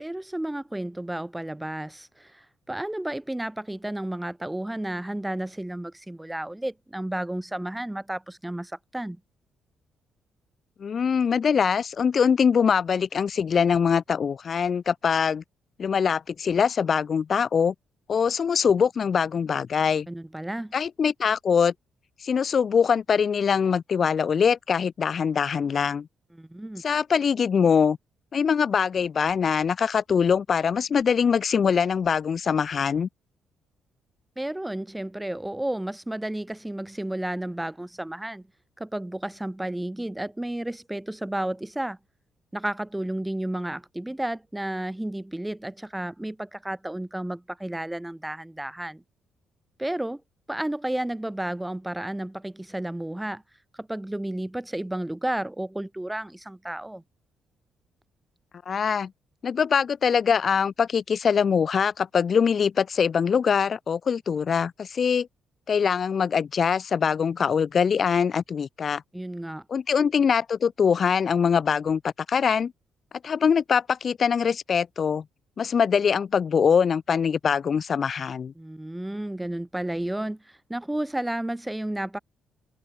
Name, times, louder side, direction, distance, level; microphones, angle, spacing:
voice 1, 0.0-9.2 20.1-20.7 26.3-26.8 34.4-38.4 38.8-42.0 42.5-49.0 49.8-50.2 50.5-53.4 53.8-57.0 69.1-69.7 78.6-82.2, right 1 dB, 10° right, 1.6 m, -32 dB
voice 2, 10.8-15.4 15.8-17.7 18.1-20.1 20.7-21.7 22.2-26.1 26.8-28.0 28.3-33.1 58.7-59.1 59.4-65.3 65.7-69.0 69.7-72.7 73.2-75.2 75.6-78.5, left 6 dB, 50° left, 1.9 m, -23 dB
cardioid pair, 90°, 0 cm